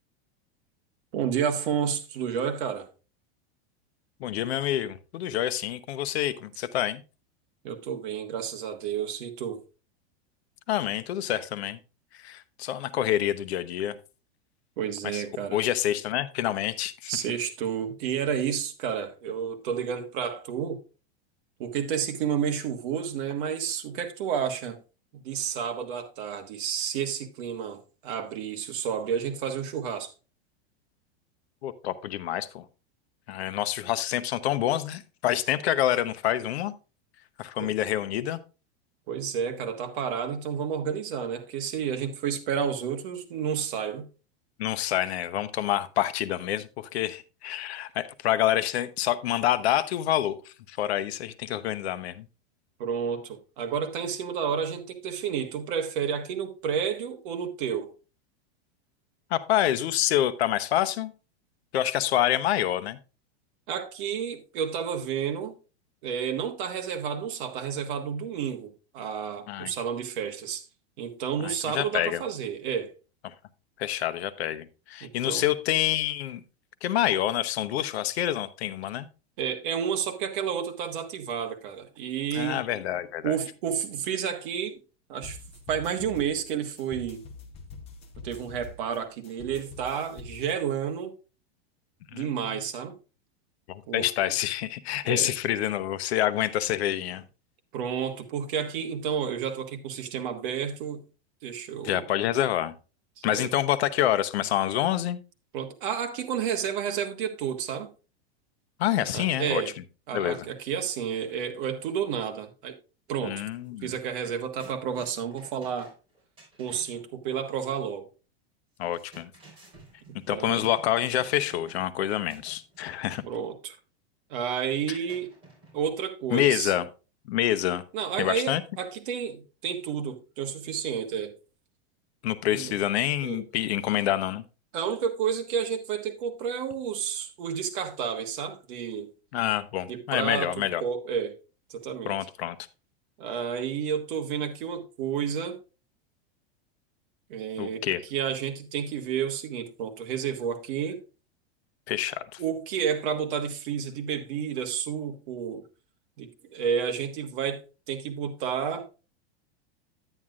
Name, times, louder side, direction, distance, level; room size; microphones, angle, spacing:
voice 1, 1.1-2.9 7.6-9.6 14.8-15.6 17.1-20.8 21.6-24.8 25.1-30.1 37.6-37.7 39.1-44.1 52.8-57.9 63.7-65.6 66.0-70.6 71.0-72.9 75.0-75.5 79.4-82.6 83.2-84.8 85.1-85.4 85.7-87.2 88.2-91.1 92.1-92.9 93.9-94.1 95.0-95.3 97.7-101.0 101.4-102.0 103.2-103.5 105.5-107.9 109.0-109.7 110.1-112.8 113.1-113.4 113.8-115.9 116.6-118.1 120.3-120.7 123.2-123.8 124.3-125.3 125.7-126.7 127.9-131.3 132.5-132.7 133.2-133.4 134.7-139.1 139.9-141.4 141.7-142.2 143.2-145.6 147.3-151.0 152.4-155.6 156.2-159.0, right 8 dB, 50° right, 1.3 m, -31 dB
voice 2, 4.2-7.0 10.7-11.8 12.2-13.9 15.1-15.2 15.5-17.1 31.6-32.6 33.3-36.7 37.4-38.4 44.6-50.4 50.7-52.3 59.3-61.1 61.7-63.0 69.5-69.7 71.4-72.2 73.2-73.3 73.8-76.4 76.8-79.1 82.3-83.3 92.1-92.3 93.7-97.2 101.8-102.7 103.2-105.2 108.8-109.6 110.1-110.5 113.2-113.9 118.8-119.3 120.3-123.2 124.9-125.0 126.3-126.9 127.3-127.8 128.2-128.6 132.2-134.4 139.3-140.8 142.0-142.6 147.6-148.0 151.9-152.4, left 12 dB, 75° left, 0.8 m, -27 dB
sound 1, 85.2-90.5, left 4 dB, 20° left, 0.9 m, -45 dB
sound 2, 113.5-113.7 114.0-117.1 118.7-121.9 122.3-123.3 125.1-126.0, right 2 dB, 15° right, 4.7 m, -53 dB
9.8 x 9.2 x 2.4 m
supercardioid pair, 170°, 32 cm